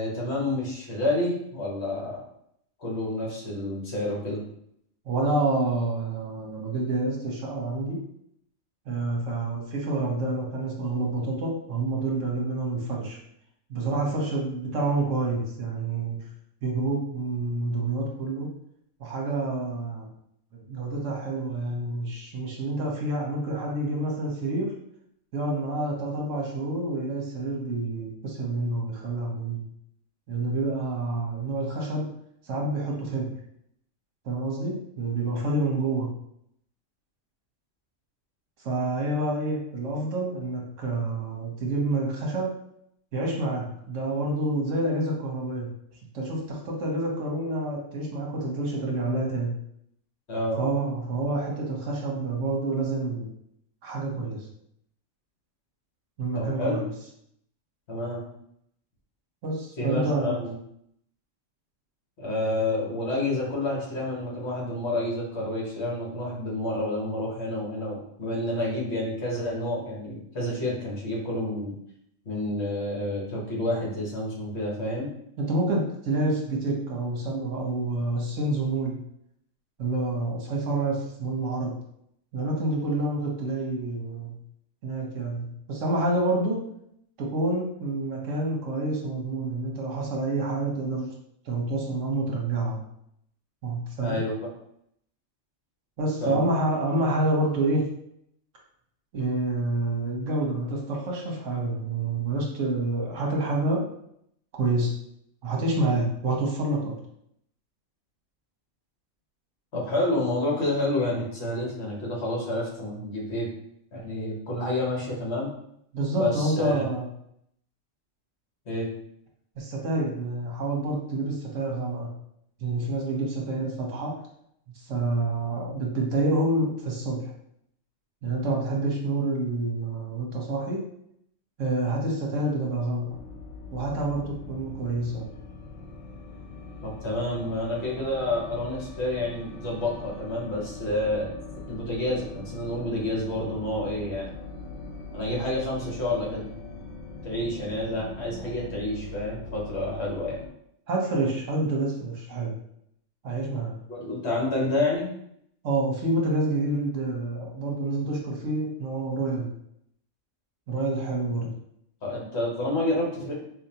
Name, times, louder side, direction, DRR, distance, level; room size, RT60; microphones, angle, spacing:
voice 1, 0.0-2.2 2.8-4.4 50.3-50.6 56.3-56.8 57.9-58.2 59.8-60.5 62.2-71.7 72.2-75.1 94.0-94.3 96.2-96.4 109.7-113.5 113.9-115.5 116.2-116.8 118.7-118.9 136.8-141.3 141.7-144.3 145.1-146.5 147.2-150.4 153.9-155.1 162.0-163.3, left 1 dB, 60° left, -3 dB, 1.4 m, -29 dB
voice 2, 5.0-8.0 8.9-13.2 13.7-16.2 16.6-18.5 19.0-20.1 20.5-24.7 25.3-29.6 30.3-32.1 32.4-33.3 34.2-36.1 38.6-42.5 43.1-45.7 46.1-49.5 50.6-53.3 53.8-54.5 56.2-56.9 59.4-60.4 75.4-79.0 79.8-81.8 82.3-84.4 84.8-86.6 87.2-91.1 91.4-92.8 93.6-94.2 96.0-97.9 99.1-103.9 104.6-104.9 105.4-107.0 115.9-117.1 119.6-122.1 122.6-124.1 124.7-127.3 128.2-130.8 131.6-133.2 133.7-135.3 150.9-152.5 153.2-153.8 155.6-159.5 160.7-161.5, right 2 dB, 75° right, -1 dB, 1.3 m, -28 dB
sound 1, 133.1-150.5, left 3 dB, 90° left, 1.0 m, -41 dB
4.1 x 2.8 x 2.8 m, 0.71 s
omnidirectional pair, 1.3 m